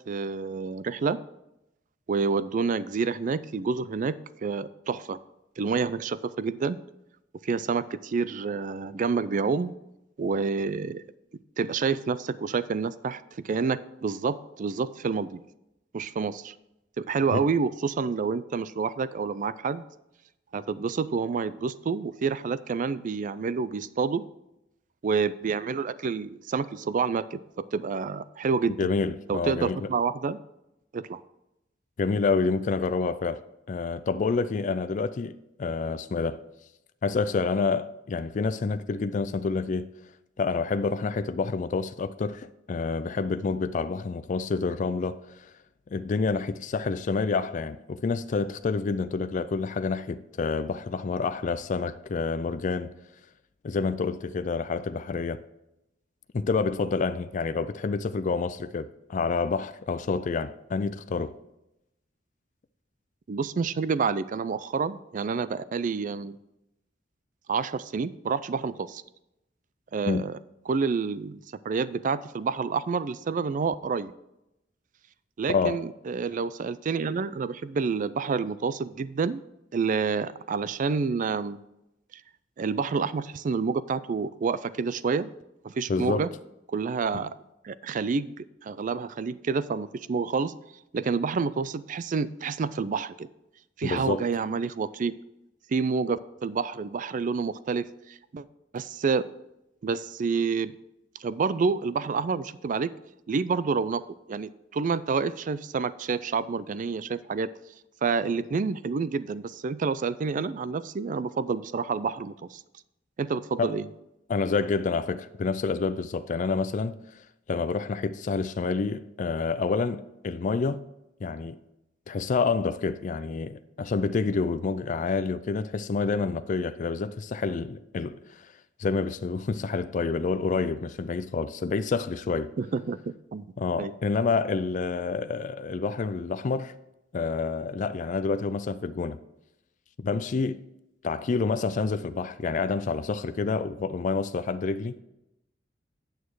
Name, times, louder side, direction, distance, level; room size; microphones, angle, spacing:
voice 1, 0.1-1.2 2.1-4.1 4.4-5.2 5.6-6.8 7.4-9.7 10.2-11.0 11.6-15.4 15.9-16.5 17.0-19.8 20.5-24.2 25.0-28.9 29.3-30.4 30.9-31.2 63.3-66.4 67.5-69.0 69.9-70.4 70.7-74.1 75.4-79.4 79.7-81.6 82.6-85.3 85.6-86.3 86.7-87.3 87.6-90.5 90.9-93.3 93.8-95.1 95.7-98.4 98.7-99.2 99.8-100.7 101.2-102.9 103.3-104.0 104.3-107.5 108.0-112.6 113.2-113.9 132.6-133.0 133.3-133.4 133.8-133.9, right 5 dB, 45° right, 0.4 m, -28 dB
voice 2, 28.8-29.9 32.0-33.4 33.7-36.4 37.0-39.9 40.4-45.5 45.9-52.9 53.6-55.4 56.3-61.3 70.1-70.2 75.5-75.8 85.9-86.3 93.8-94.3 113.6-113.7 114.3-116.9 117.5-120.8 121.2-121.6 122.1-128.5 128.8-132.5 133.6-136.7 137.1-139.2 140.0-140.6 141.0-145.0, left 4 dB, 45° left, 0.4 m, -28 dB
9.2 x 6.4 x 4.7 m
head